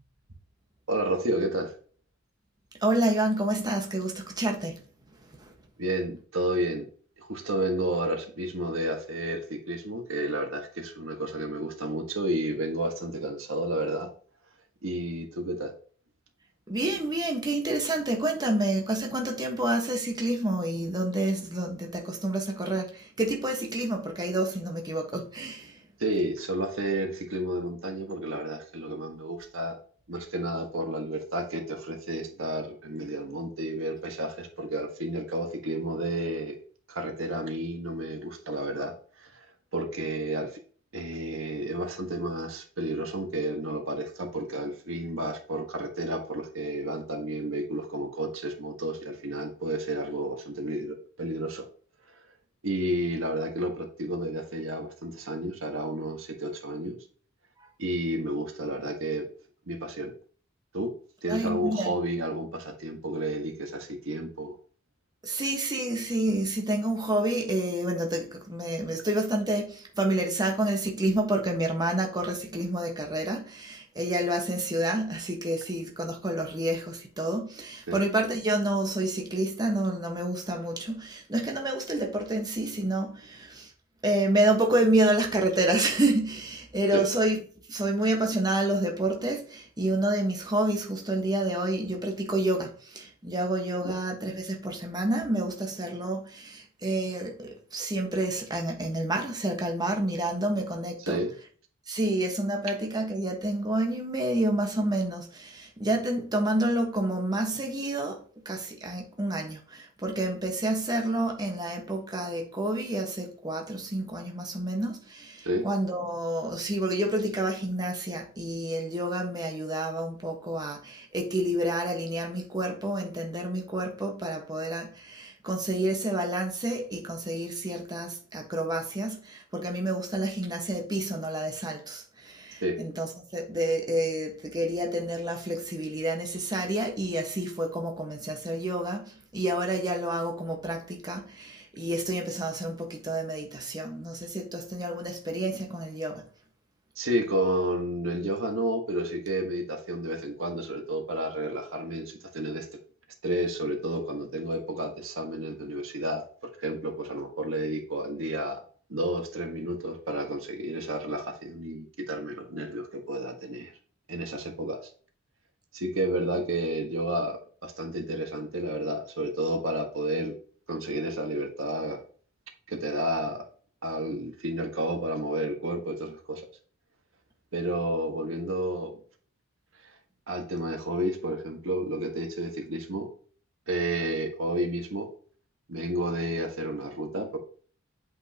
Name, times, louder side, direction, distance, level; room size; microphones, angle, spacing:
voice 1, 0.9-1.7 5.8-6.9 7.2-14.1 14.8-15.7 26.0-29.8 30.1-36.6 36.9-39.4 39.7-40.6 40.9-51.6 52.6-57.0 57.8-59.3 59.7-60.1 60.7-60.9 61.2-64.5 77.9-78.0 86.9-87.0 93.8-93.9 101.0-101.3 115.4-115.7 132.6-132.8 147.0-152.7 153.2-158.6 158.9-163.7 164.1-164.8 165.7-170.4 170.7-172.0 172.7-173.5 173.8-176.4 177.5-179.0 179.8-179.9 180.3-183.1 183.7-185.1 185.7-187.4, right 1 dB, 85° right, 1.5 m, -31 dB
voice 2, 2.8-4.8 5.4-5.5 16.7-25.7 61.3-61.9 65.2-83.7 84.0-87.4 87.7-101.2 101.9-146.3, right 1 dB, 20° right, 1.3 m, -29 dB
8.0 x 5.5 x 2.9 m
head